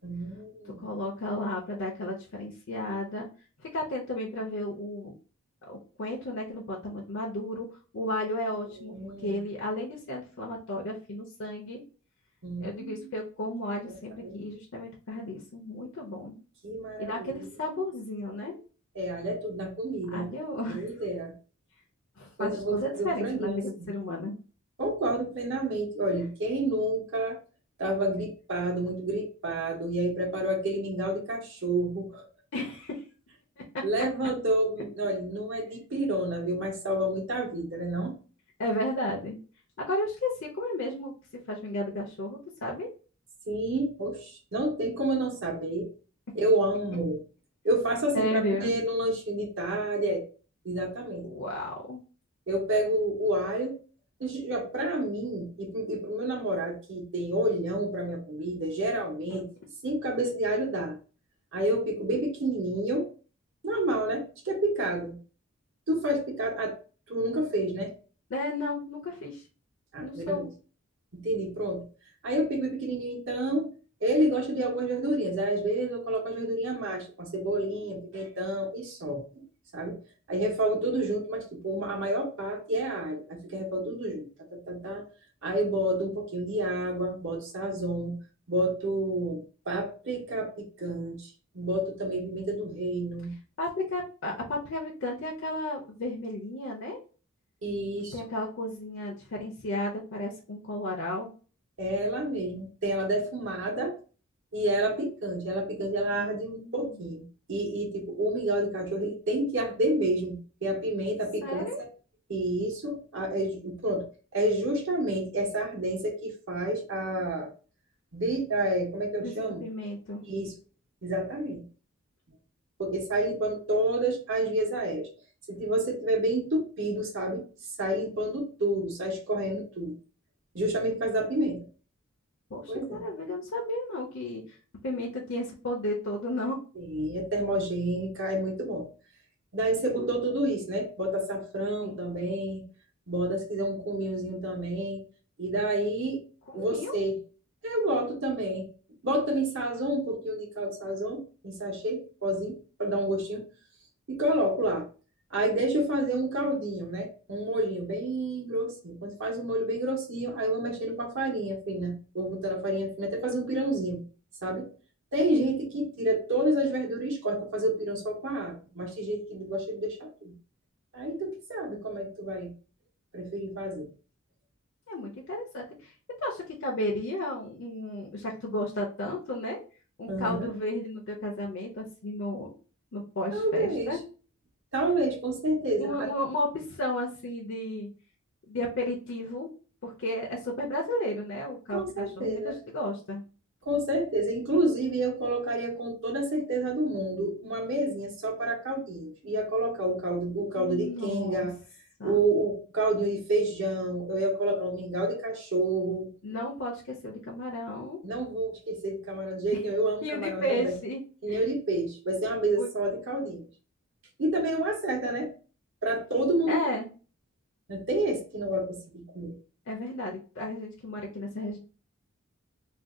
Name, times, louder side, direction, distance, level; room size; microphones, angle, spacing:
voice 1, 0.0-0.8 8.7-9.4 12.4-13.1 13.8-14.3 16.6-17.4 19.0-20.3 20.7-21.3 22.4-23.9 24.8-27.4 27.8-32.3 33.8-38.2 43.5-45.9 46.3-47.2 47.6-50.3 50.6-51.3 52.5-53.8 54.2-59.5 59.8-61.0 61.5-63.1 63.6-65.2 65.9-66.8 67.1-67.9 69.9-70.5 71.1-71.9 72.2-73.7 74.0-79.4 79.7-80.0 80.3-85.1 85.4-88.2 88.5-91.3 91.5-93.3 97.6-98.2 101.8-104.0 104.5-111.9 112.3-114.1 114.3-117.5 118.1-119.6 120.2-120.5 121.0-121.6 122.8-125.1 125.5-127.5 127.8-130.0 130.5-131.6 132.7-133.0 136.8-138.9 139.5-142.6 143.1-145.0 145.4-146.2 146.5-147.2 147.6-148.7 149.0-153.4 154.1-154.9 155.3-164.0 164.4-164.7 165.1-170.3 170.9-172.5 173.1-173.9 180.1-180.5 183.3-184.0 184.7-186.1 191.7-192.6 193.6-201.5 202.0-206.1 208.0-210.7 211.2-213.5 214.2-215.3 215.8-216.7 217.7-219.4, right 1 dB, 60° right, 1.0 m, -29 dB
voice 2, 0.8-3.3 3.6-5.1 5.7-7.7 7.9-8.9 9.2-11.8 12.6-16.4 17.0-18.6 20.1-20.9 22.2-24.4 26.1-26.2 32.5-33.0 33.6-33.8 38.6-39.4 39.8-41.1 41.5-42.9 48.1-48.8 51.2-52.0 59.3-59.4 68.3-69.4 70.0-70.5 93.6-97.0 98.1-101.3 106.1-107.0 111.4-111.8 119.2-119.3 119.6-120.2 132.5-134.4 134.8-136.6 140.0-140.3 141.8-142.0 146.5-147.0 174.9-175.9 176.2-179.6 180.0-182.5 182.9-184.0 185.8-187.9 188.5-189.5 189.8-193.2 200.5-201.5 202.0-202.2 206.2-208.0 210.0-211.0 211.3-211.5 212.6-212.7 216.5-216.9 219.7-221.6, left 1 dB, 60° left, 0.6 m, -33 dB
2.6 x 2.2 x 3.4 m
head